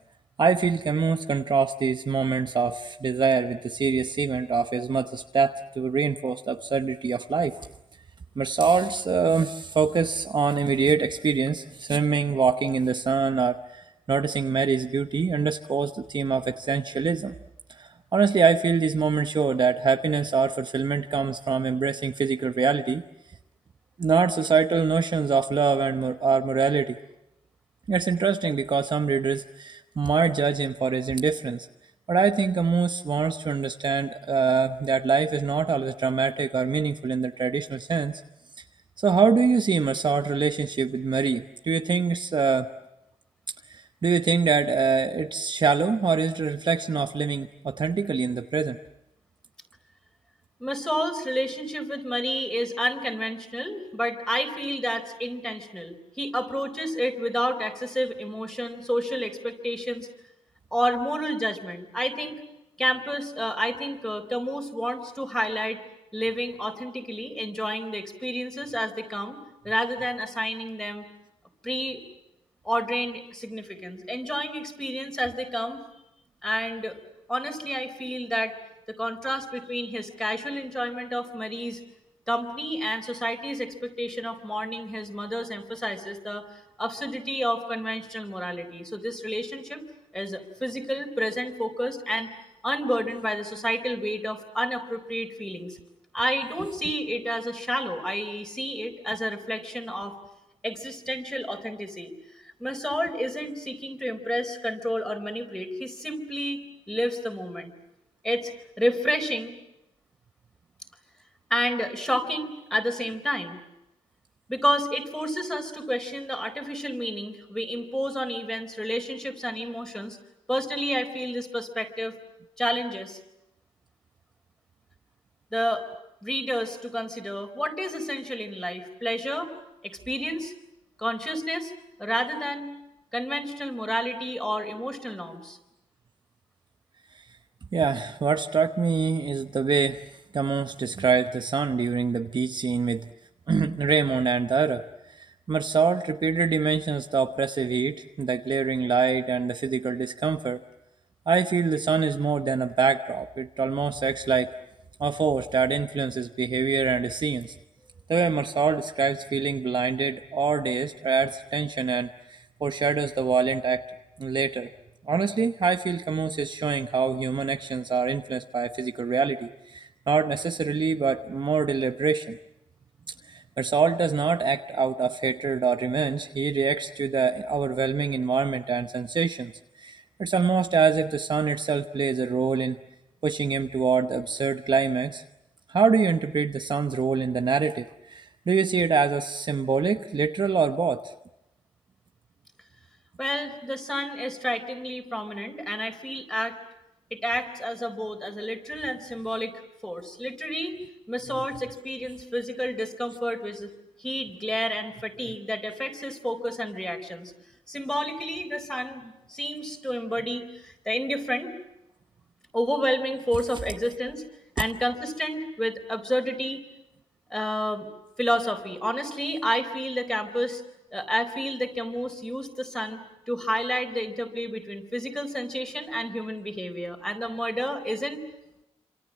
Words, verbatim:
I feel Camus contrasts these moments of desire with the serious event of his mother's death to reinforce the absurdity of life. Marsal's um focus on immediate experience, swimming, walking in the sun, or noticing Mary's beauty, underscores the theme of existentialism. Honestly, I feel these moments show that happiness or fulfillment comes from embracing physical reality, not societal notions of love and mor- or morality. It's interesting because some readers might judge him for his indifference, but I think Camus wants to understand uh, that life is not always dramatic or meaningful in the traditional sense. So, how do you see Marsal's relationship with Marie? Do you think it's uh, do you think that uh, it's shallow, or is it a reflection of living authentically in the present? Masol's relationship with money is unconventional, but I feel that's intentional. He approaches it without excessive emotion, social expectations, or moral judgment. I think campus, uh, I think uh, Camus wants to highlight living authentically, enjoying the experiences as they come, rather than assigning them pre-ordained significance. Enjoying experience as they come, and honestly, I feel that the contrast between his casual enjoyment of Marie's company and society's expectation of mourning his mother's emphasizes the absurdity of conventional morality. So, this relationship is physical, present focused, and unburdened by the societal weight of unappropriate feelings. I don't see it as a shallow, I see it as a reflection of existential authenticity. Massault isn't seeking to impress, control, or manipulate, he simply lives the moment. It's refreshing and shocking at the same time because it forces us to question the artificial meaning we impose on events, relationships, and emotions. Personally, I feel this perspective challenges the readers to consider what is essential in life pleasure, experience, consciousness, rather than conventional morality or emotional norms. Yeah, what struck me is the way Camus describes the sun during the beach scene with Raymond and the other. Marsault repeatedly mentions the oppressive heat, the glaring light, and the physical discomfort. I feel the sun is more than a backdrop, it almost acts like a force that influences behavior and decisions. The way Marsault describes feeling blinded or dazed adds tension and foreshadows the violent act later. Honestly, I feel Camus is showing how human actions are influenced by physical reality, not necessarily but more deliberation. But Saul does not act out of hatred or revenge, he reacts to the overwhelming environment and sensations. It's almost as if the sun itself plays a role in pushing him toward the absurd climax. How do you interpret the sun's role in the narrative? Do you see it as a symbolic, literal, or both? Well, the sun is strikingly prominent, and I feel act it acts as a both as a literal and symbolic force. Literally, Masord's experience physical discomfort with heat, glare, and fatigue that affects his focus and reactions. Symbolically, the sun seems to embody the indifferent overwhelming force of existence and consistent with absurdity uh, philosophy. Honestly, I feel the campus, uh, I feel the Camus used the sun to highlight the interplay between physical sensation and human behavior. And the murder isn't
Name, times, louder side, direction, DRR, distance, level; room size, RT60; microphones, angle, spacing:
voice 1, 0.4-7.6 8.4-17.3 17.7-23.0 24.0-27.0 27.9-31.7 32.1-38.2 39.0-42.7 43.7-48.8 137.7-140.0 140.3-143.1 143.5-144.8 145.2-150.6 151.3-154.5 155.0-157.5 158.1-163.8 164.2-164.7 165.1-172.4 173.3-179.5 179.8-182.8 183.2-185.2 185.7-191.1, right 5 dB, 40° right, 7 dB, 0.9 m, -25 dB
voice 2, 50.6-60.1 60.7-62.4 62.8-65.8 66.1-71.0 71.6-72.0 72.6-75.8 76.4-77.0 77.3-78.5 78.9-81.8 82.3-86.4 86.8-89.8 90.1-92.3 92.6-95.8 96.1-100.1 100.6-107.7 108.2-108.5 108.8-109.6 111.5-113.6 114.5-120.2 120.5-122.1 122.6-123.2 125.5-125.8 126.2-129.5 129.8-130.5 131.0-131.7 132.0-132.7 133.1-135.6 193.2-196.5 197.1-199.5 199.8-200.8 201.1-203.7 204.0-207.3 207.7-211.5 212.5-214.2 214.6-216.6 217.3-217.9 218.2-220.6 220.9-223.0 223.3-228.2, equal, 5° left, 6 dB, 4.3 m, -30 dB
28.5 x 27.0 x 7.6 m, 0.91 s
wide cardioid pair, 175°, 11 cm